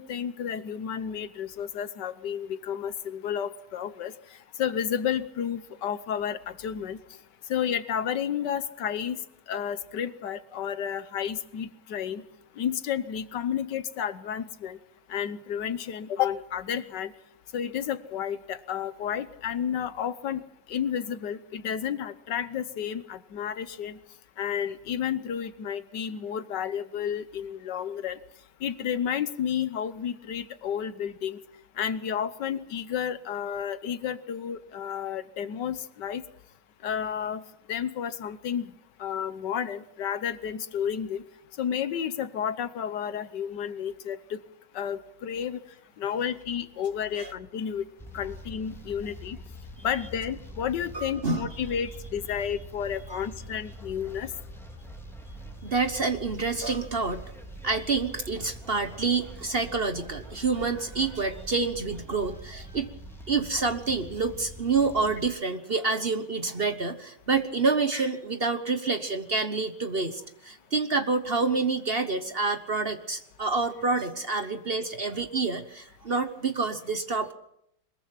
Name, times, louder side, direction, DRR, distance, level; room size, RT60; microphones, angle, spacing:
voice 1, 0.0-4.1 4.6-7.0 7.5-9.2 9.5-12.2 12.6-14.8 15.1-17.1 17.5-20.4 20.7-24.0 24.4-28.2 28.6-31.4 31.8-36.2 36.8-37.4 37.7-38.7 39.0-41.2 41.6-44.4 44.7-45.6 46.0-47.8 48.1-49.4 49.8-54.3, left 8 dB, 75° left, 13 dB, 1.6 m, -31 dB
sound 1, 48.0-65.3, right 1 dB, ahead, 2.1 m, -44 dB
voice 2, 50.9-51.5 53.1-53.2 55.6-57.2 57.6-62.9 63.3-77.3, right 4 dB, 40° right, 9 dB, 1.1 m, -28 dB
22.5 x 21.5 x 5.8 m, 0.73 s
omnidirectional pair, 1.9 m